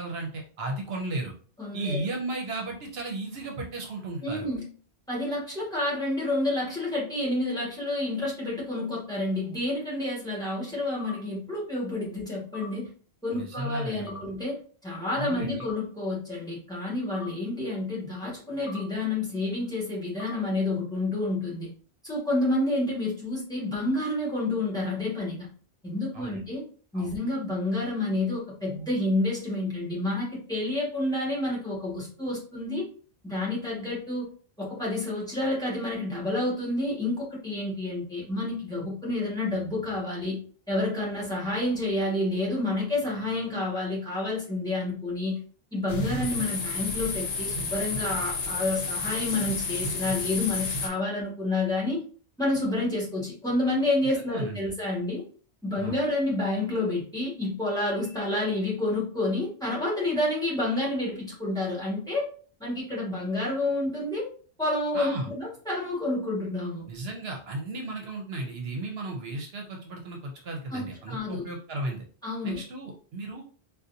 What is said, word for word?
అంటే అది కొనలేరు. ఈ కొనలేరు. ఈఎంఐ గాబట్టి చాలా ఈజీగా పెట్టేసుకుంటూ ఉంటారు. హ్మ్. పది లక్షలు కార్ రండి రెండు లక్షలు కట్టి ఎనిమిది లక్షలు ఇంట్రెస్ట్ పెట్టి కొనుక్కొత్తారండి. దేనికండి అసలది అవసరమా? మనకి ఎప్పుడు ఉపయోగపడిద్ది చెప్పండి? కొనుక్కోవాలి నిజంగానే అండి. అనుకుంటే చాలా మంది అవునండి. కొనుక్కోవచ్చండి. కానీ వాళ్ళేంటి అంటే దాచుకునే విధానం, సేవింగ్ చేసే విధానం అనేది ఒకటుంటూ ఉంటుంది. సో, కొంతమంది ఏంటి మీరు చూస్తే బంగారమే కొంటూ ఉంటారు అదే పనిగా. ఎందుకు అవునండి. అంటే అవును. నిజంగా బంగారం అనేది ఒక పెద్ద ఇన్వెస్ట్‌మెంట్ అండి. మనకి తెలియకుండానే మనకు ఒక వస్తువు వస్తుంది. దానికి తగ్గట్టు ఒక పది సంవత్సరాలకి అది మనకి డబల్ అవుతుంది. ఇంకొకటి ఏంటి అంటే, మనకి గబుక్కున ఏదన్నా డబ్బు కావాలి, ఎవరికన్నా సహాయం చేయాలి, లేదు మనకే సహాయం కావాలి, కావాల్సిందే అనుకోని, ఈ బంగారాన్ని మనం బ్యాంక్‌లో పెట్టి శుభ్రంగా ఆ సహాయం మనం చేసినా, లేదు మనకు కావాలనుకున్నా గాని, మనం శుభ్రం చేసుకోవచ్చు. కొంతమంది ఏం చేస్తున్నారో నిజంగానండి. తెలుసా అండి? అవును. బంగారాన్ని బ్యాంక్‌లో బెట్టి, ఈ పొలాలు, స్థలాలు ఇవి కొనుక్కొని, తర్వాత నిదానంగా ఈ బంగారాన్ని విడిపించుకుంటారు. అంటే మనకిక్కడ బంగారము ఉంటుంది, పొలము ఆ! కొనుక్కుంటున్నాం, స్థలము కొనుక్కుంటున్నాము. నిజంగా అన్నీ మనకే ఉంటున్నాయండి. ఇదేమి మనం వేస్ట్‌గా ఖర్చు పెడుతున్న ఖర్చు కాదు కదండీ! ఖర్చు అంతా కాదు. ఉపయోగకరమైనదే. అవును. నెక్స్టు మీరు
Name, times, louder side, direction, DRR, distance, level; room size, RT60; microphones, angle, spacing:
voice 1, 0.0-1.3 1.7-4.5 13.3-14.3 15.2-15.7 26.1-26.4 26.9-27.1 54.1-54.7 55.8-56.0 64.9-65.3 66.8-72.0 72.4-73.4, right 2 dB, 70° right, 1 dB, 0.9 m, -35 dB
voice 2, 1.6-2.0 4.2-4.7 5.1-12.9 13.2-14.6 14.8-21.7 22.0-25.5 25.8-26.6 26.9-32.8 33.2-34.2 34.6-40.4 40.7-45.4 45.7-52.0 52.4-55.2 55.6-62.3 62.6-64.3 64.6-66.8 70.7-71.4 72.2-72.6, left 2 dB, 5° left, -5 dB, 1.4 m, -29 dB
sound 1, 11.0-11.2 12.5-12.7 14.1-14.3 15.6-15.8 17.1-17.3 18.7-18.9 20.2-20.4, left 4 dB, 40° left, 0.6 m, -42 dB
sound 2, 45.9-50.9, left 3 dB, 70° left, 0.9 m, -31 dB
3.9 x 2.3 x 2.6 m, 0.42 s
omnidirectional pair, 1.1 m